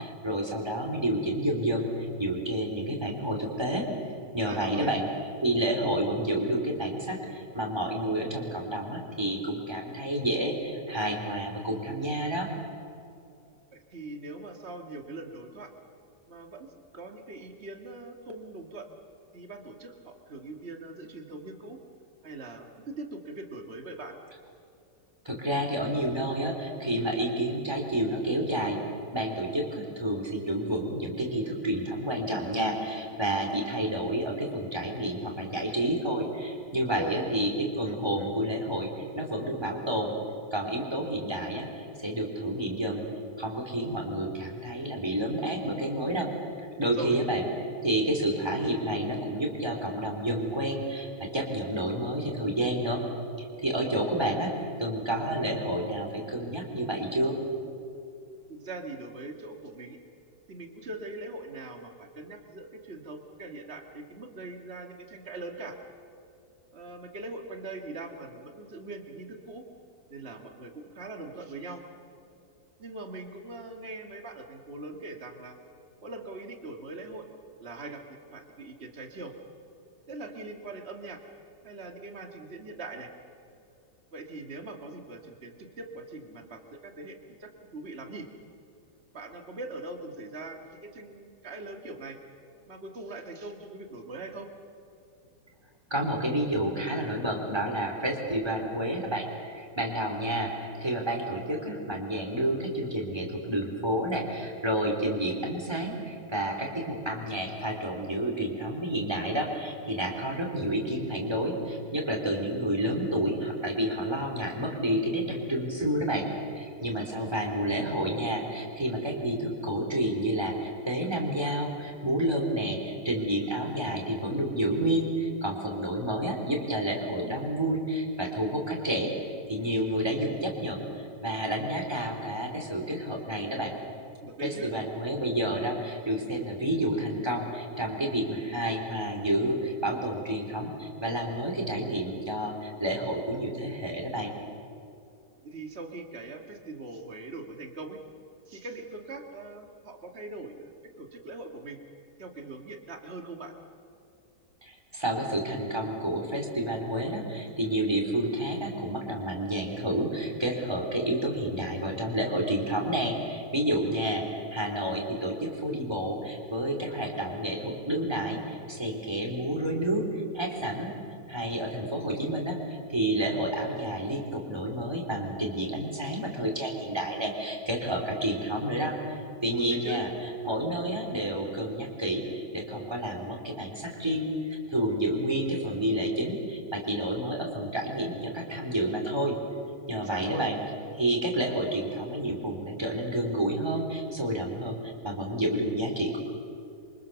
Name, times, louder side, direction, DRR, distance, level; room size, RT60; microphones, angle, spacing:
voice 1, 0.0-3.9 4.3-5.1 5.4-12.5 25.3-28.8 29.1-38.9 39.2-40.1 40.5-43.0 43.4-46.3 46.6-47.4 47.8-53.0 53.4-54.5 54.8-57.4 95.9-116.3 116.6-129.1 129.5-133.7 134.4-144.3 154.6-170.0 170.3-170.9 171.3-180.1 180.4-189.4 189.9-190.6 190.9-194.8 195.0-196.2, right 1 dB, 15° right, 1 dB, 3.9 m, -30 dB
voice 2, 4.4-4.9 13.7-15.7 16.3-16.7 16.9-18.9 19.3-21.8 22.2-24.2 36.9-37.5 46.8-47.2 58.5-60.0 60.5-65.8 66.7-69.6 70.1-71.8 72.8-75.6 76.0-77.2 77.6-79.3 80.1-81.2 81.6-83.1 84.1-88.3 89.1-92.2 92.7-94.5 116.8-117.1 134.2-134.7 145.4-148.0 148.5-150.7 151.0-151.8 152.2-153.5 179.5-180.0 189.9-190.5, right 2 dB, 40° right, 4 dB, 2.2 m, -41 dB
27.5 x 25.0 x 7.1 m, 2.6 s
omnidirectional pair, 1.7 m